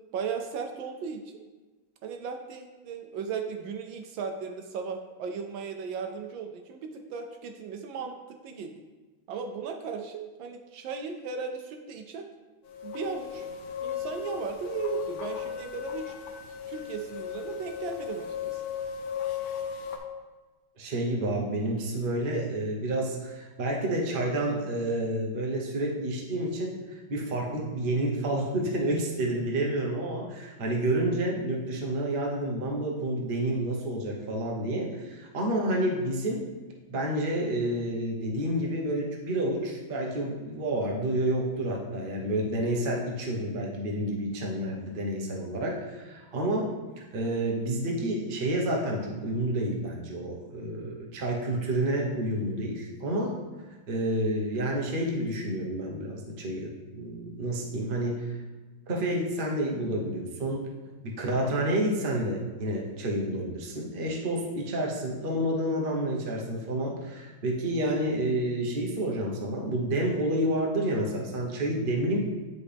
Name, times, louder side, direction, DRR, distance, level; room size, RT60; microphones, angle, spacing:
voice 1, 0.1-1.2 2.0-8.8 9.3-12.3 12.8-13.5 13.8-16.1 16.7-18.6, right 5 dB, 75° right, 4 dB, 1.3 m, -36 dB
sound 1, 12.7-20.0, left 8 dB, 60° left, 1.1 m, -36 dB
voice 2, 20.8-36.4 36.9-46.7 47.1-53.3 53.9-58.4 58.9-60.6 61.0-72.2, right 1 dB, 35° right, -1 dB, 0.9 m, -29 dB
9.8 x 4.1 x 3.4 m, 1.2 s
omnidirectional pair, 2.2 m